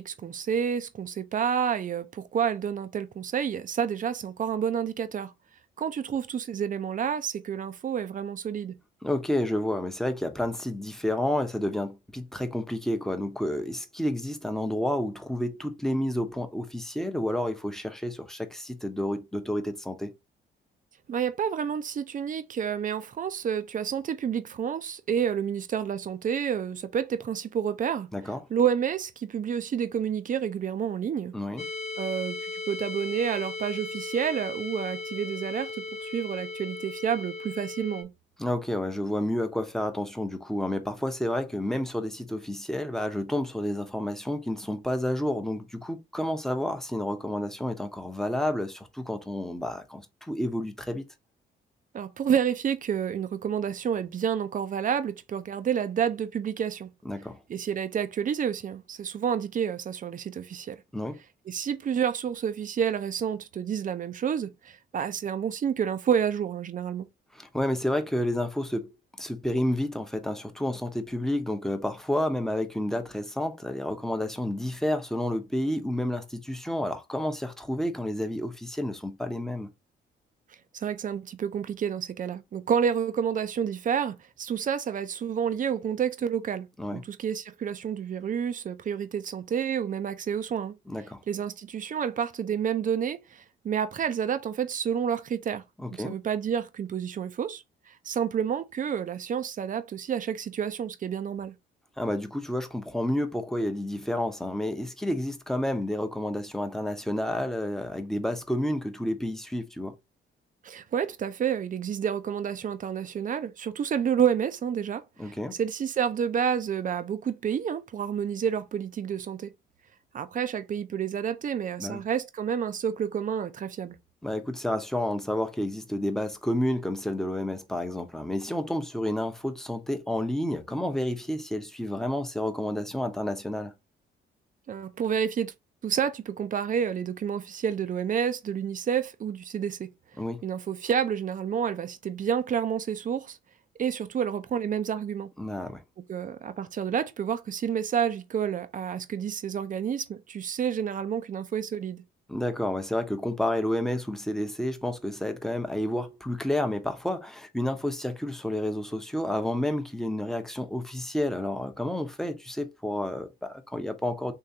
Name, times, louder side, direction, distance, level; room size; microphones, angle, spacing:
voice 1, 0.0-5.3 5.8-8.8 21.1-28.1 28.5-31.3 32.0-38.1 51.9-56.9 57.5-60.8 61.5-67.1 80.7-90.7 91.3-95.6 95.9-101.6 110.6-119.5 120.1-124.0 134.7-135.5 135.8-139.9 140.4-143.4 143.8-145.3 146.1-152.0, right 8 dB, 40° right, 0.5 m, -29 dB
voice 2, 9.0-20.1 28.1-28.4 31.3-31.6 38.4-51.0 57.0-57.4 60.9-61.2 67.3-68.9 69.2-79.7 86.8-87.0 90.9-91.2 95.8-96.1 102.0-109.9 115.2-115.6 121.8-122.0 124.2-133.7 140.2-140.4 145.4-145.8 152.3-164.3, left 1 dB, ahead, 0.8 m, -30 dB
sound 1, 31.6-38.0, left 3 dB, 35° left, 0.8 m, -37 dB
3.7 x 3.0 x 2.8 m
cardioid pair, 90°, 20 cm